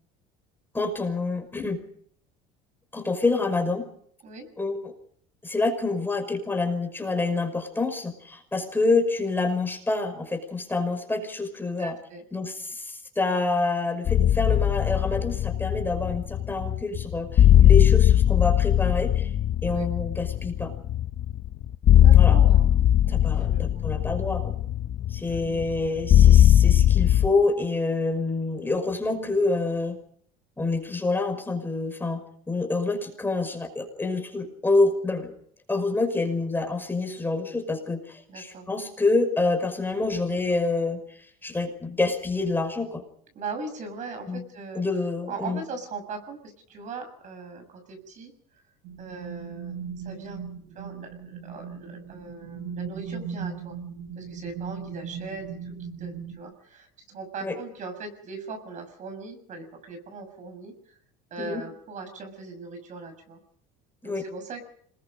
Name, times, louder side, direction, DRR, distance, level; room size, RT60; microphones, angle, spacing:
voice 1, 0.7-1.8 2.9-3.8 4.6-4.9 5.4-12.0 12.3-19.3 19.6-20.7 22.1-22.4 23.1-24.6 25.1-30.0 30.6-32.2 32.5-35.3 35.7-41.0 41.4-43.0 44.3-44.4 44.8-45.6 57.4-57.6 61.4-61.6 64.0-64.2, left 3 dB, 10° left, 5 dB, 5.6 m, -27 dB
voice 2, 11.8-12.2 19.7-19.8 22.0-22.7 23.0-23.9 25.3-25.7 38.3-38.7 43.3-44.8 45.3-48.3 49.0-50.5 50.7-53.8 54.1-60.7 61.3-63.4 64.0-64.6, right 4 dB, 45° right, 7 dB, 6.4 m, -39 dB
sound 1, 14.1-27.3, left 11 dB, 45° left, 1.0 m, -19 dB
sound 2, 48.8-56.4, right 6 dB, 70° right, 4.6 m, -38 dB
27.0 x 21.5 x 5.3 m, 0.62 s
supercardioid pair, 115°, 18 cm